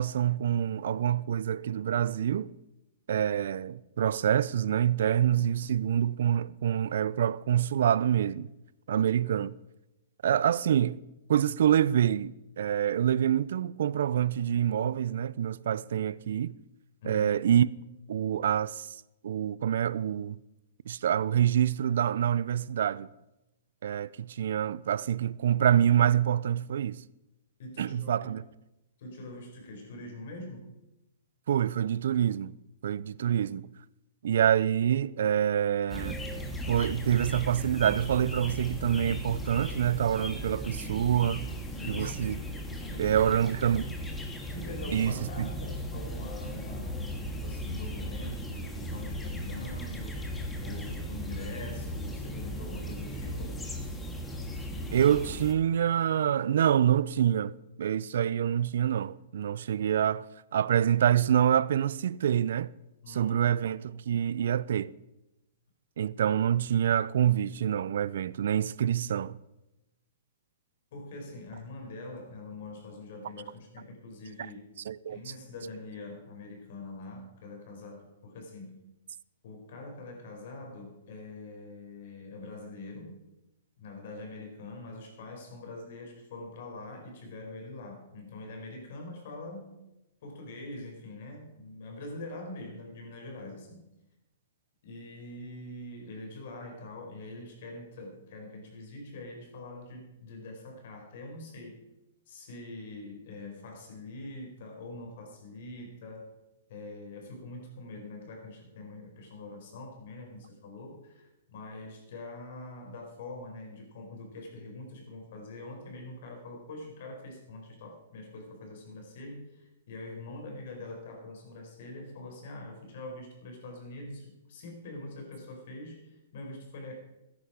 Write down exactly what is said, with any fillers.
relação com alguma coisa aqui do Brasil, é, processos, né, internos, e o segundo com, com é, o próprio consulado mesmo, americano. É, assim, coisas que eu levei. É, eu levei muito comprovante de imóveis, né, que meus pais têm aqui, é, e o, as, o, como é, o, está- o registro da, na universidade, é, que tinha, assim, que para mim o mais importante foi isso. E tu O tirou, fato de... tu tirou visto de quê? De turismo mesmo? Foi, foi de turismo, foi de turismo. E aí, é, foi, teve essa facilidade. Eu falei para você que também é importante, né, estar orando pela pessoa, de você é, orando também. Tu teve Isso, alguma, alguma situação de restrição de ingresso, ou alguma coisa do tipo? eu tinha. Não, não tinha. Isso aí eu não tinha, não. Não cheguei a apresentar isso, não. Eu apenas citei, né, sobre o Hum. evento que ia ter. Então não tinha convite, não, o evento, nem inscrição. Porque assim, a irmã dela, ela mora nos Estados Unidos já tem bastante tempo, inclusive tem a cidadania americana lá, porque ela é casada, porque assim, o cara que ela é casado é, é brasileiro, na verdade é americano, mas os pais são brasileiros que foram para lá e tiveram ele lá. Então ele é americano, mas fala português, enfim, né? É brasileirado mesmo, né? De Minas Gerais, assim. E ele é de lá e tal. E aí eles querem, tra- querem que a gente visite, e aí eles falaram de, de- dessa carta. Eu não sei se é, facilita ou não facilita. É, eu fico muito com medo, né? Claro que a gente tem uma questão da oração também, né? Como você falou, mas da, da forma, né? De como, do que as perguntas que vão fazer. Ontem mesmo um cara falou: Poxa, o cara fez. Ontem tava, minha esposa foi fazer a sobrancelha. E aí o irmão da amiga dela que estava fazendo sobrancelha falou assim: Ah, eu fui tirar o visto para os Estados Unidos, cinco perguntas que a pessoa fez, meu visto foi negado.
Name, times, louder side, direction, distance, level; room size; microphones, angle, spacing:
voice 1, 0.0-2.5 3.1-8.5 8.9-9.5 10.2-11.0 11.3-16.5 17.0-17.7 18.1-18.9 19.2-20.4 20.9-23.1 23.8-27.0 27.8-28.4 31.5-32.5 32.8-33.7 34.2-36.2 36.7-41.5 41.9-42.4 43.0-43.9 44.9-45.5 54.9-57.5 57.8-60.3 60.5-62.7 63.1-64.9 66.0-69.4 74.9-75.2, right 9 dB, 70° right, 0.4 m, -26 dB
voice 2, 17.0-17.3 27.6-28.3 29.0-30.7 41.4-42.4 42.8-43.2 43.6-43.8 44.5-50.2 50.6-53.6 63.0-63.5 70.9-74.6 75.1-78.8 79.4-83.2 83.8-89.7 90.2-93.8 94.8-101.8 102.3-106.3 106.7-126.9, left 2 dB, 60° left, 4.5 m, -44 dB
sound 1, 35.9-55.5, equal, 10° left, 1.7 m, -37 dB
14.0 x 10.0 x 4.9 m
hypercardioid pair, 130°, 0 cm